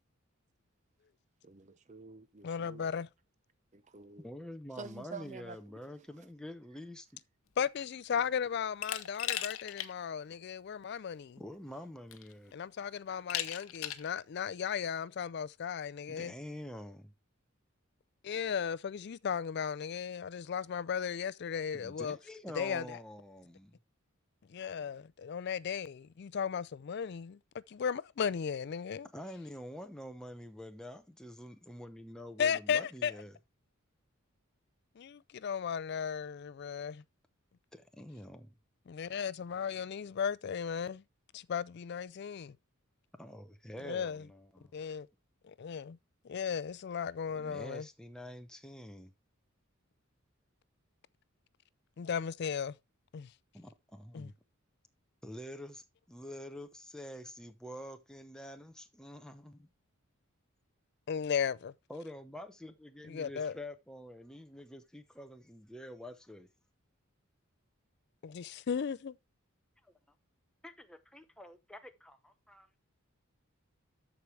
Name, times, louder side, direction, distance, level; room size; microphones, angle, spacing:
voice 1, 1.4-2.9 3.7-4.3 4.8-5.6, right 4 dB, 35° right, 0.6 m, -48 dB
voice 2, 2.4-3.1 7.6-11.4 12.5-16.3 18.2-22.2 22.6-23.0 24.5-27.4 27.7-29.1 32.4-33.1 35.0-37.0 38.9-41.0 41.3-42.6 43.8-44.2 44.7-45.1 45.4-46.0 46.2-47.9 52.0-52.7 53.1-53.3 54.1-54.3 61.1-61.7 63.0-63.6 68.2-69.2, left 7 dB, 50° left, 0.4 m, -35 dB
voice 3, 4.2-7.2 11.4-12.5 16.1-17.1 21.7-23.8 29.1-33.4 37.7-38.6 43.2-44.8 47.3-49.1 53.5-54.3 55.2-59.7 61.9-66.5 70.6-72.7, left 1 dB, 5° left, 0.8 m, -47 dB
Glass, 8.8-9.9 10.3-10.4 11.5-11.6 12.1-12.5 13.3-14.1, left 11 dB, 75° left, 0.9 m, -37 dB
13.0 x 4.8 x 3.2 m
head